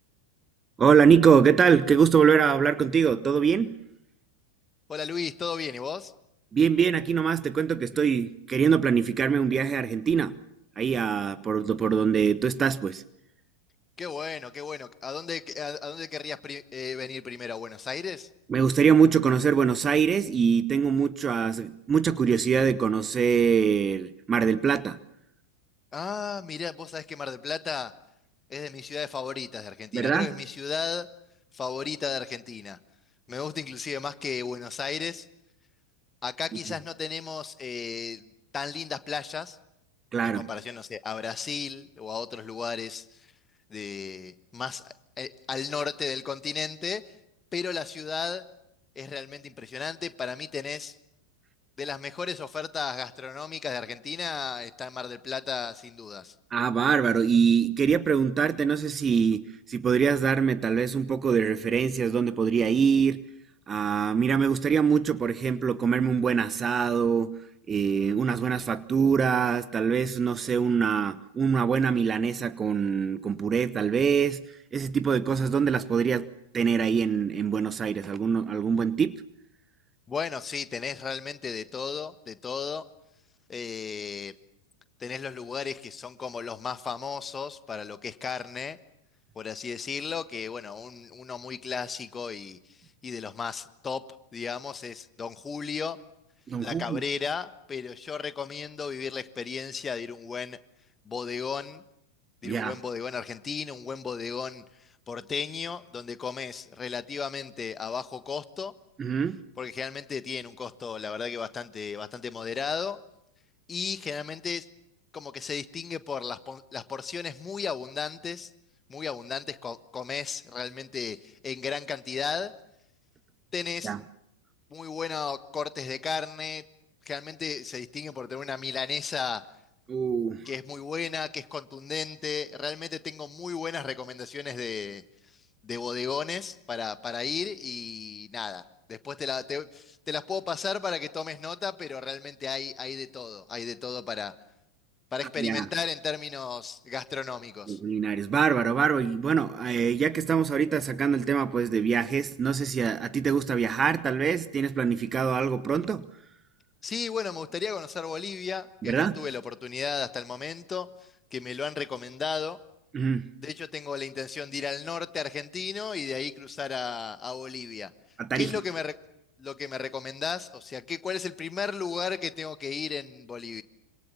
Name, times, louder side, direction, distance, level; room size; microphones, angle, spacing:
voice 1, 0.8-3.8 6.5-10.4 10.8-13.0 18.5-25.0 29.9-30.3 40.1-40.5 56.5-63.3 63.7-74.4 74.7-79.2 96.5-97.0 102.4-102.7 109.0-109.4 123.8-124.0 129.9-130.5 145.4-145.7 147.7-156.1 158.8-159.2 162.9-163.3 168.2-168.5, right 6 dB, 20° right, 1.0 m, -24 dB
voice 2, 4.9-6.1 14.0-18.3 25.9-27.9 28.5-31.1 31.5-32.8 33.3-35.3 36.2-38.3 38.5-39.6 40.2-43.1 43.7-47.0 47.5-48.4 48.9-51.0 51.8-56.3 80.1-82.8 83.5-84.3 85.0-88.8 89.3-92.6 93.0-94.0 94.3-96.0 96.6-100.6 101.0-101.8 102.4-104.6 105.1-108.7 109.6-113.0 113.7-114.7 115.1-118.5 118.9-122.5 123.5-123.9 124.7-126.6 127.0-129.4 130.4-135.0 135.6-138.6 138.9-144.3 145.1-147.8 156.8-160.9 161.3-162.6 163.4-167.9 168.3-168.9 169.4-173.6, left 6 dB, 20° left, 1.4 m, -34 dB
26.5 x 26.5 x 7.2 m
figure-of-eight pair, 90°, 0 cm